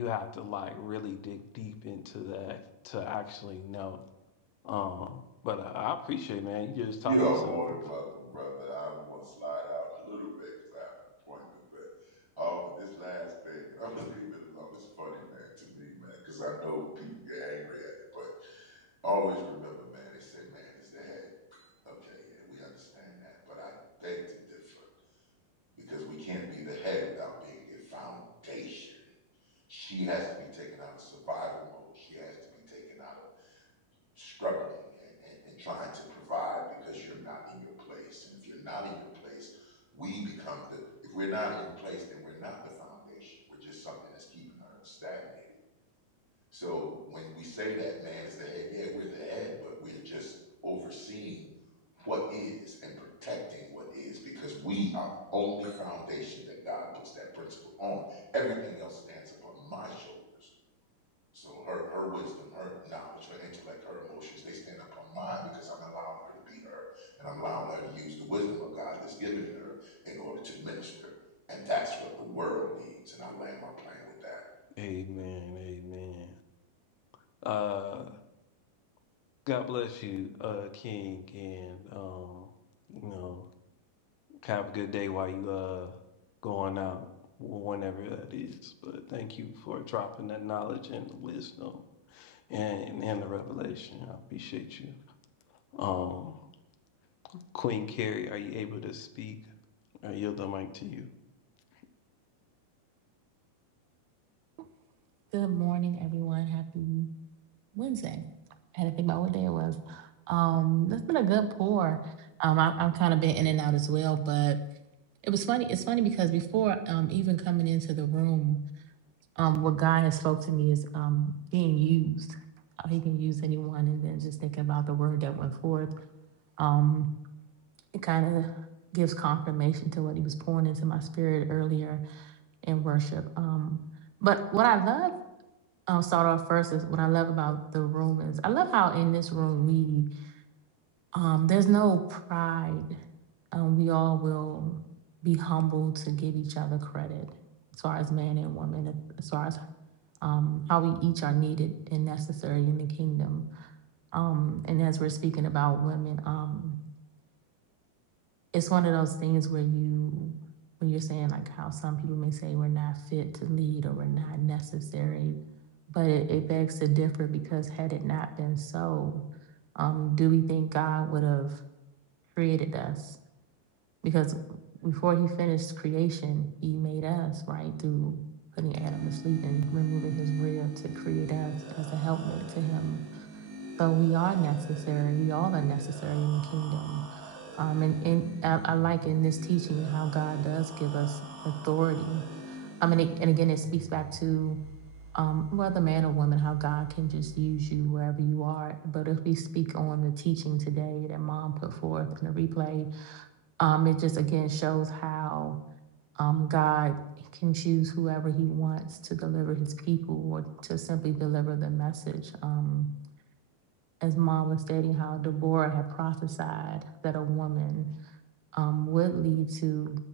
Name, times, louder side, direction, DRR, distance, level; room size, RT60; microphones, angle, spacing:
voice 1, 0.0-4.0 4.6-7.6 74.8-76.4 77.4-78.2 79.5-82.5 82.9-83.5 84.3-86.0 86.4-87.1 87.4-91.8 92.1-95.0 95.7-96.5 97.3-99.5 100.0-101.1, left 9 dB, 75° left, 10 dB, 2.0 m, -36 dB
voice 2, 7.0-10.9 11.3-23.7 24.0-24.8 25.8-29.0 29.7-33.6 34.1-45.4 46.5-50.3 50.6-51.5 52.0-57.5 57.8-60.5 61.3-71.1 71.5-74.4, equal, 5° right, -8 dB, 3.2 m, -38 dB
voice 3, 105.3-107.1 107.7-108.2 108.7-112.1 112.4-114.6 115.2-118.6 119.4-122.4 122.8-125.9 126.6-127.1 127.9-128.6 128.9-132.3 132.6-133.8 134.2-135.2 135.9-140.3 141.1-143.0 143.5-144.8 145.2-147.3 147.8-149.6 150.2-153.7 154.1-156.8 158.5-160.3 160.8-165.4 165.9-169.2 169.8-171.6 172.4-173.2 174.0-174.4 174.8-178.2 178.6-183.3 183.8-191.2 191.4-194.6 195.1-203.3 203.6-205.6 206.2-207.0 207.4-212.9 214.0-217.9 218.5-220.0, right 12 dB, 90° right, 10 dB, 2.6 m, -28 dB
sound 1, 178.8-197.8, equal, 65° right, 3.2 m, -43 dB
13.0 x 7.8 x 7.5 m, 0.93 s
omnidirectional pair, 4.5 m